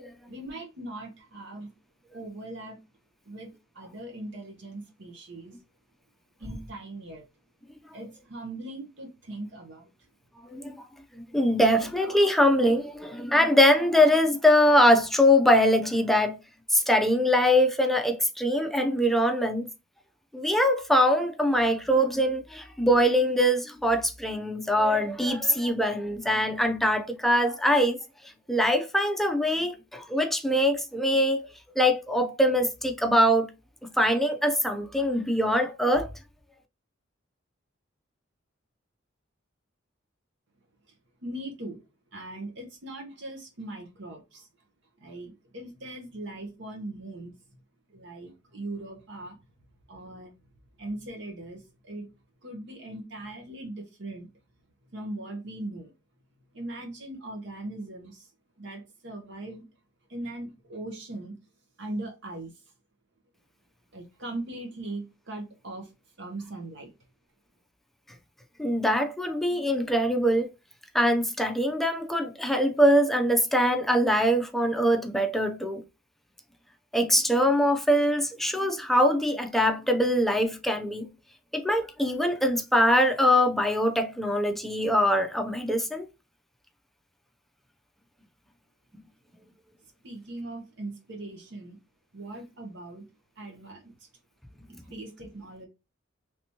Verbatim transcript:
We might not have overlapped with other intelligent species in time yet. It's humbling to think about. Definitely humbling. And then there is the astrobiology that studying life in a extreme environments. We have found uh, microbes in boiling these hot springs or deep sea vents and Antarctica's ice. Life finds a way which makes me like optimistic about finding a something beyond Earth. Me too. And it's not just microbes. Like if there's life on moons like Europa or Enceladus, it could be entirely different from what we know. Imagine organisms that survived in an ocean under ice, like completely cut off from sunlight. That would be incredible, and studying them could help us understand a life on Earth better too. Extremophiles shows how the adaptable life can be. It might even inspire a biotechnology or a medicine. Speaking of inspiration, what about advanced space technology?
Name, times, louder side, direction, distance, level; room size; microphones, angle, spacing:
voice 1, 0.3-1.7 2.1-2.8 3.2-5.6 6.4-7.2 7.9-9.9 41.2-41.8 42.1-44.5 45.0-47.4 47.9-49.4 49.9-50.3 50.8-52.1 52.4-54.3 54.9-55.9 56.5-58.3 58.6-59.6 60.1-61.4 61.8-62.6 63.9-65.9 66.2-66.9 90.0-91.8 92.1-93.1 93.4-93.9 94.9-95.7, right 2 dB, 65° right, 0.9 m, -39 dB
voice 2, 11.2-16.4 16.7-19.7 20.3-28.0 28.5-31.5 31.8-33.5 34.0-36.1 68.6-70.5 70.9-75.8 76.9-81.1 81.5-86.0, equal, ahead, 0.4 m, -23 dB
3.3 x 2.9 x 2.8 m
head